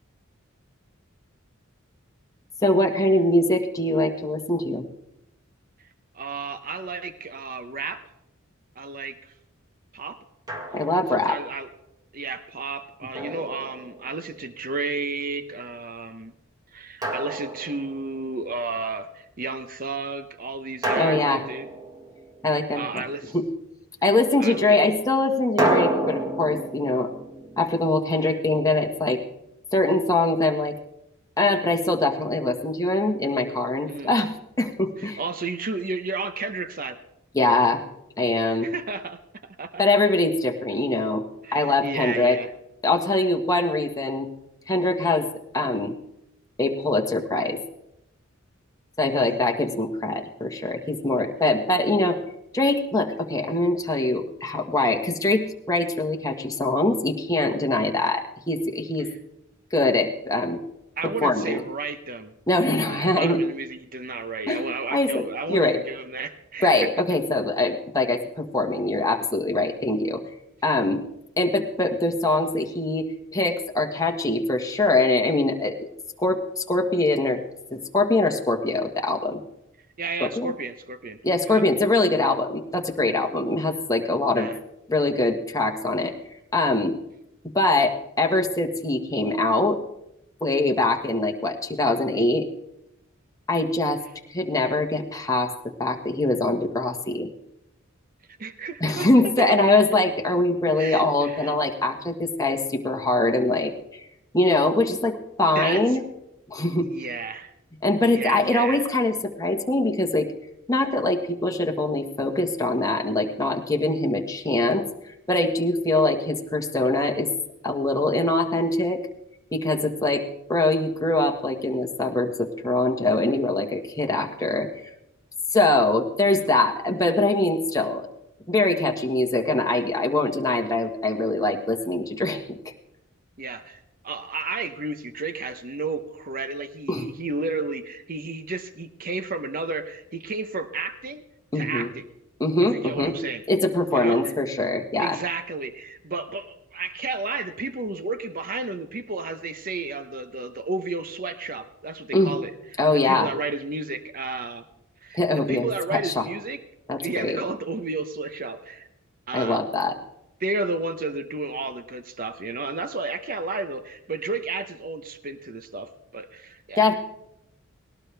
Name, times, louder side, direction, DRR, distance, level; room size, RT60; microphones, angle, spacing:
voice 1, 2.6-4.8 10.7-11.4 20.9-21.4 22.4-23.0 23.3-23.4 24.0-27.1 27.6-29.2 29.7-30.7 31.4-35.2 37.3-37.8 38.2-38.7 39.8-41.2 41.5-42.4 42.8-44.3 44.7-45.3 45.5-45.9 46.6-47.6 49.0-52.2 52.5-59.1 59.7-60.6 61.2-61.6 62.5-63.4 64.5-64.6 64.9-65.2 65.5-65.8 66.6-70.2 70.6-71.0 71.4-75.9 76.2-77.4 77.7-79.4 80.2-80.5 81.2-84.5 84.9-86.1 86.5-86.9 87.5-89.8 90.4-92.5 93.5-94.0 94.3-95.5 95.8-97.3 98.8-104.0 104.3-106.0 106.5-106.9 107.8-110.3 110.7-114.9 115.3-117.3 117.6-119.0 119.5-120.2 120.5-124.7 125.5-128.1 128.5-132.6 136.9-137.1 141.5-141.9 142.4-143.1 143.5-145.2 152.1-152.3 152.8-153.3 155.1-155.7 155.9-156.2 156.9-157.4 159.3-159.9 166.8-166.9, left 2 dB, 15° left, 2 dB, 1.6 m, -23 dB
voice 2, 6.1-8.0 8.8-9.2 9.9-10.2 11.1-11.7 12.1-16.3 16.7-21.7 22.5-23.3 24.4-24.8 33.9-34.1 35.0-37.0 38.6-40.0 41.4-42.5 49.1-49.4 57.8-57.9 61.0-62.3 62.7-66.9 80.0-81.2 81.5-81.6 84.4-84.6 98.4-99.1 99.5-99.6 100.8-101.5 105.6-106.0 106.9-107.5 108.0-108.9 124.2-124.3 133.4-141.2 141.5-142.0 142.7-143.4 143.9-144.3 145.0-152.5 152.9-154.7 155.0-155.2 155.5-156.6 157.0-158.9 159.3-159.6 160.4-166.9, right 3 dB, 45° right, 10 dB, 0.9 m, -32 dB
Drum, 10.5-11.2 13.2-14.2 17.0-18.2 20.8-22.5 25.6-28.6, right 1 dB, 20° right, 1.8 m, -29 dB
19.5 x 18.0 x 3.4 m, 0.84 s
head